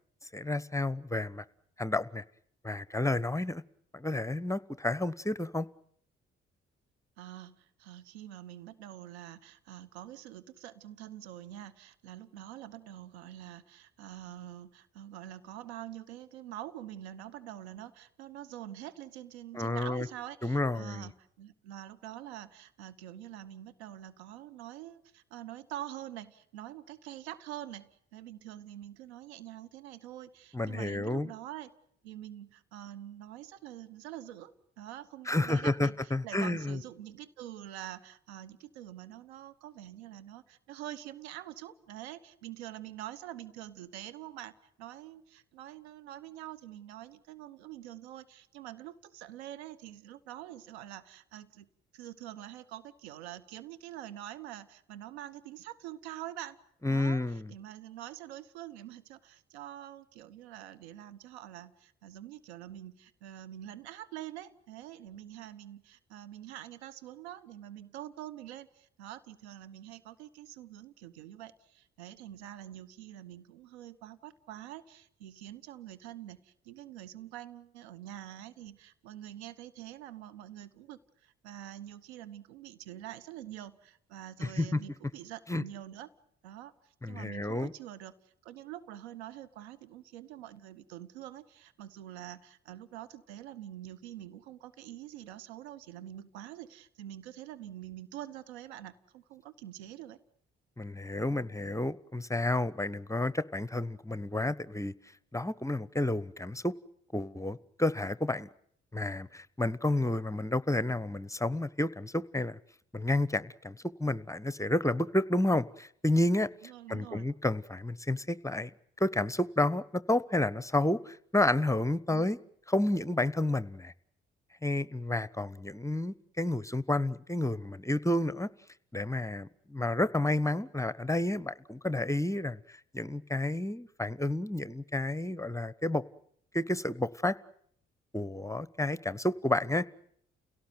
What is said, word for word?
sẽ ra sao về mặt hành động nè, và cả lời nói nữa? Bạn có thể nói cụ thể hơn một xíu được không? À, ờ, khi mà mình bắt đầu là, à, có cái sự tức giận trong thân rồi nha, là lúc đó là bắt đầu, gọi là, ờ, ờ, gọi là, có bao nhiêu cái cái máu của mình là nó bắt đầu là nó nó nó dồn hết lên trên trên Ờ, trên não hay sao ấy. đúng rồi. Ờ, là lúc đó là, à, kiểu như là, mình bắt đầu là có nói, ờ, nói to hơn này, nói một cách gay gắt hơn này. Đấy, bình thường thì mình cứ nói nhẹ nhàng như thế này thôi, Mình nhưng mà đến cái lúc hiểu. đó ấy, thì mình, ờ, nói rất là rất là dữ, đó, không những gay gắt này, lại còn sử dụng những cái từ là, à, những cái từ mà nó nó có vẻ như là nó nó hơi khiếm nhã một chút. Đấy, bình thường là mình nói rất là bình thường, tử tế, đúng không bạn? Nói nói nói nói với nhau thì mình nói những cái ngôn ngữ bình thường thôi, nhưng mà cái lúc tức giận lên ấy, thì lúc đó thì sẽ, gọi là, à, th thường thường là hay có cái kiểu là kiếm những cái lời nói mà mà nó mang cái tính sát thương cao ấy bạn. Đó, Ừm. để mà nói cho đối phương, để mà cho cho, kiểu như là, để làm cho họ là là giống như, kiểu là, mình, ờ, mình lấn át lên ấy. Đấy, để mình hà mình, ờ, mình hạ người ta xuống đó, để mà mình tôn tôn mình lên. Đó, thì thường là mình hay có cái cái xu hướng kiểu kiểu như vậy. Đấy, thành ra là nhiều khi là mình cũng hơi quá quát quá ấy, thì khiến cho người thân này, những cái người xung quanh ở nhà ấy, thì mọi người nghe thấy thế là mọi mọi người cũng bực. Và nhiều khi là mình cũng bị chửi lại rất là nhiều, và rồi mình cũng bị giận nhiều nữa. Đó, Mình nhưng mà mình không có hiểu. chừa được. Có những lúc là hơi nói hơi quá thì cũng khiến cho mọi người bị tổn thương ấy. Mặc dù là, à, lúc đó thực tế là mình nhiều khi mình cũng không có cái ý gì đó xấu đâu, chỉ là mình bực quá rồi rồi mình cứ thế là mình mình mình tuôn ra thôi ấy bạn ạ, không không có kiềm chế được ấy. Mình hiểu, mình hiểu, không sao, bạn đừng có trách bản thân của mình quá, tại vì đó cũng là một cái luồng cảm xúc của cơ thể của bạn, mà mình con người mà mình đâu có thể nào mà mình sống mà thiếu cảm xúc, hay là mình ngăn chặn cái cảm xúc của mình lại, nó sẽ rất là bứt rứt, đúng hông? Tuy nhiên á, Đúng rồi, đúng mình rồi. cũng cần phải mình xem xét lại cái cảm xúc đó nó tốt hay là nó xấu, nó ảnh hưởng Ừm. tới không những bản thân mình nè, hay và còn những cái người xung quanh, những cái người mà mình yêu thương nữa. Để mà mà rất là may mắn là ở đây á, bạn cũng có để ý rằng những cái phản ứng, những cái, gọi là, cái bộc cái cái sự bộc phát của cái cảm xúc của bạn á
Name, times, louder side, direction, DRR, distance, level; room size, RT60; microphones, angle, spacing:
voice 1, 0.3-1.4 1.8-2.2 2.6-3.6 3.9-5.7 19.5-20.1 20.4-21.1 30.5-31.3 35.3-36.8 56.8-57.5 84.4-84.8 85.5-85.6 87.0-87.7 100.8-104.9 105.3-106.7 107.1-108.5 108.9-112.6 112.9-116.5 116.9-118.7 119.0-122.4 122.7-123.9 124.6-128.5 128.9-136.0 136.5-137.4 138.1-139.9, left 1 dB, 10° left, 18 dB, 1.0 m, -30 dB
voice 2, 7.2-31.7 32.0-51.7 51.9-56.6 56.9-86.1 86.4-88.1 88.4-100.2 116.6-117.3 122.1-122.3, right 12 dB, 85° right, 15 dB, 1.1 m, -46 dB
30.0 x 17.5 x 9.3 m, 0.68 s
hypercardioid pair, 45°, 32 cm